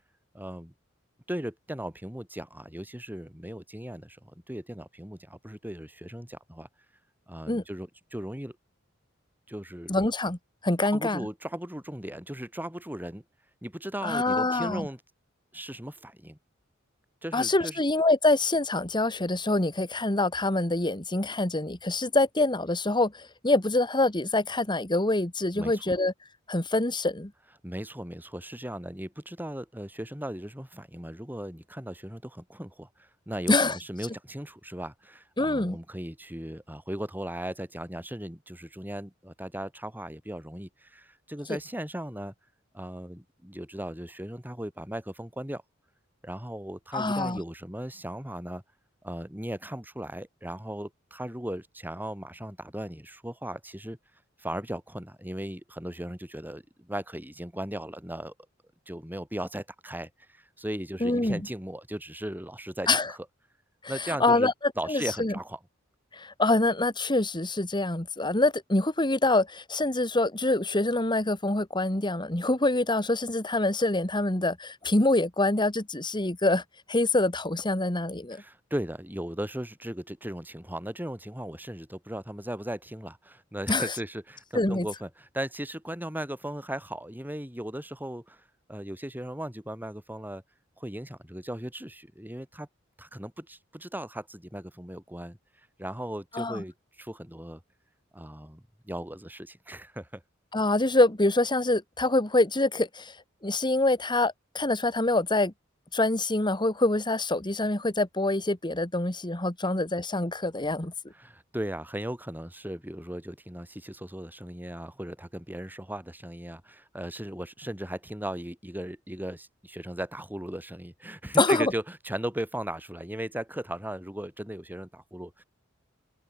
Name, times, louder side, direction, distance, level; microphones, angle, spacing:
voice 1, 0.3-0.7 1.3-6.7 7.3-8.6 9.5-9.9 10.8-13.2 13.6-15.0 15.5-16.4 17.2-17.8 25.5-25.9 27.6-42.3 42.7-45.6 46.2-48.6 49.0-54.0 54.4-58.3 58.9-63.2 63.9-65.6 78.3-90.4 90.8-92.7 93.0-95.4 95.8-97.6 98.1-100.2 111.1-125.4, right 1 dB, 10° right, 6.3 m, -37 dB
voice 2, 9.9-10.4 10.6-11.3 14.0-14.9 17.3-26.1 26.5-27.3 33.5-33.8 35.4-35.8 41.5-41.6 46.9-47.4 61.0-61.5 62.9-63.1 64.2-64.5 64.9-65.3 66.2-76.6 76.9-78.4 83.7-83.9 84.5-84.9 96.3-96.6 100.5-103.1 103.4-105.5 105.9-110.9 121.4-121.7, left 2 dB, 25° left, 2.1 m, -25 dB
head